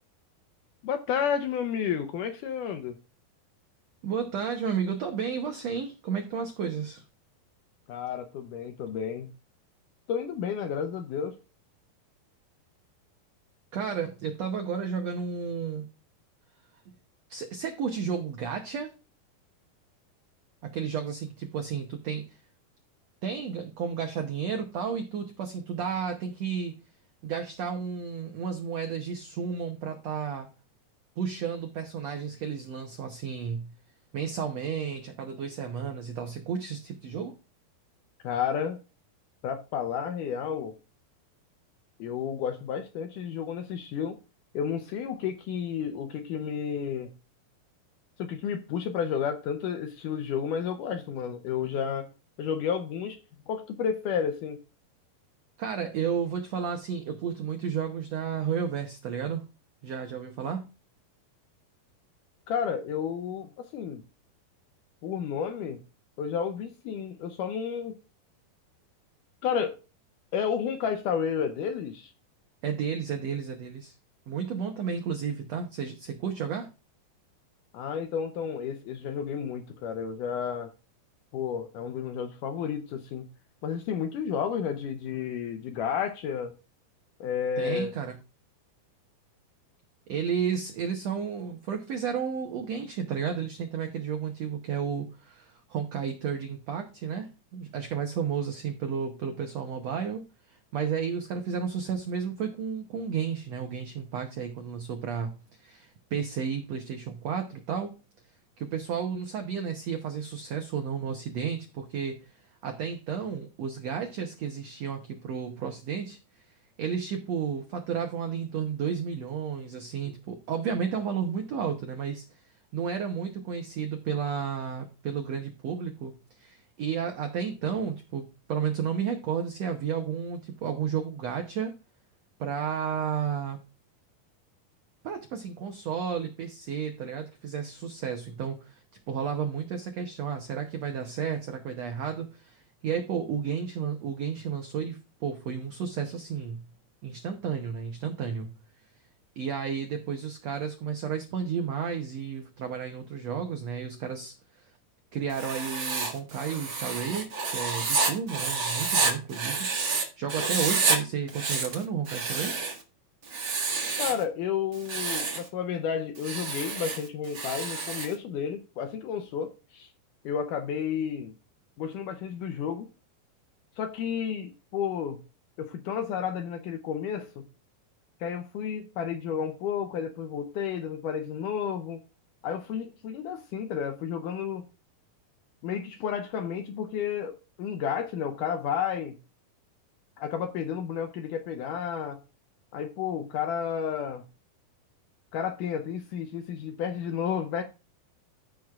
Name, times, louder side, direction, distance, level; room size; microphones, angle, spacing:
voice 1, 0.8-3.0 7.9-9.3 10.1-11.3 38.2-38.8 39.4-40.8 42.0-44.2 44.5-47.1 48.2-52.1 52.4-53.2 53.5-54.6 62.5-64.0 65.0-65.8 66.2-68.0 69.4-69.8 70.3-72.1 77.7-80.7 81.3-83.3 83.6-86.6 87.2-88.0 164.0-169.9 170.2-171.3 171.8-172.9 173.8-175.2 175.6-177.4 178.2-182.0 182.4-184.7 185.6-189.2 190.2-192.2 192.7-194.2 195.3-197.6, left 8 dB, 75° left, 1.9 m, -31 dB
voice 2, 4.0-7.0 13.7-15.9 17.3-18.9 20.6-22.4 23.2-26.7 27.2-30.5 31.2-33.7 34.1-37.4 55.6-59.4 59.8-60.7 72.6-73.9 74.3-76.7 87.6-88.1 90.1-100.2 100.5-107.9 108.6-112.2 112.6-116.2 116.8-122.4 122.7-131.7 132.4-133.6 135.0-146.6 147.0-148.5 149.4-154.7 155.1-159.7 160.2-162.5, right 7 dB, 80° right, 1.5 m, -32 dB
Writing, 155.3-160.0 160.3-161.0 161.3-162.8 163.3-164.2 164.7-165.5 166.2-168.1, right 4 dB, 40° right, 1.6 m, -29 dB
15.0 x 6.2 x 2.4 m
omnidirectional pair, 4.4 m